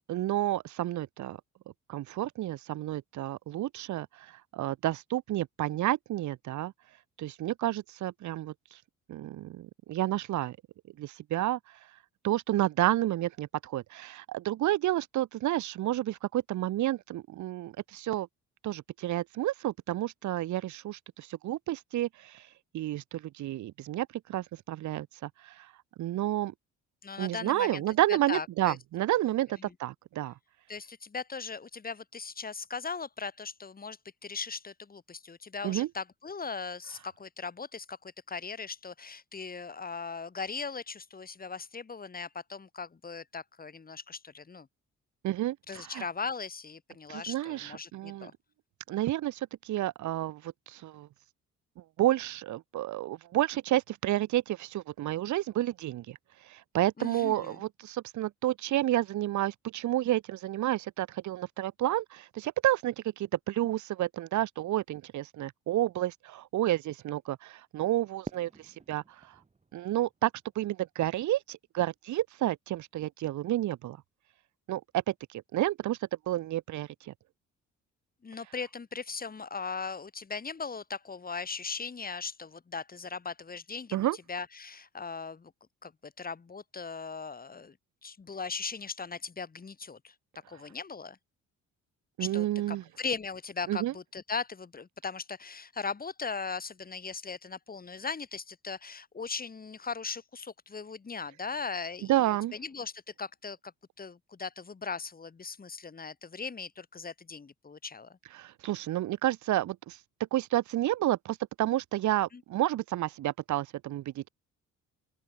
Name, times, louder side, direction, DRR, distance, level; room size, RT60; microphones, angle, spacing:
voice 1, 0.1-1.4 1.9-6.7 7.2-8.8 9.1-10.6 11.0-11.6 12.2-18.3 18.6-22.5 22.7-25.7 26.0-26.5 27.2-30.3 35.6-35.9 45.2-46.0 47.1-48.3 48.9-51.1 52.0-56.2 56.4-69.3 69.7-74.0 74.7-76.0 76.3-77.1 83.9-84.2 92.2-92.8 93.7-93.9 102.1-102.5 108.3-110.0 110.3-114.3, right 14 dB, 75° right, 0.9 m, -30 dB
voice 2, 27.0-27.8 28.1-28.8 29.6-29.7 30.7-44.7 45.7-48.3 57.0-57.6 78.2-85.5 85.8-87.8 88.0-90.1 90.5-91.2 92.2-103.7 104.0-108.2 112.3-112.4, left 5 dB, 30° left, 2.2 m, -39 dB
Fireworks, 68.2-71.3, right 4 dB, 20° right, 1.7 m, -48 dB
open air
cardioid pair, 90°, 30 cm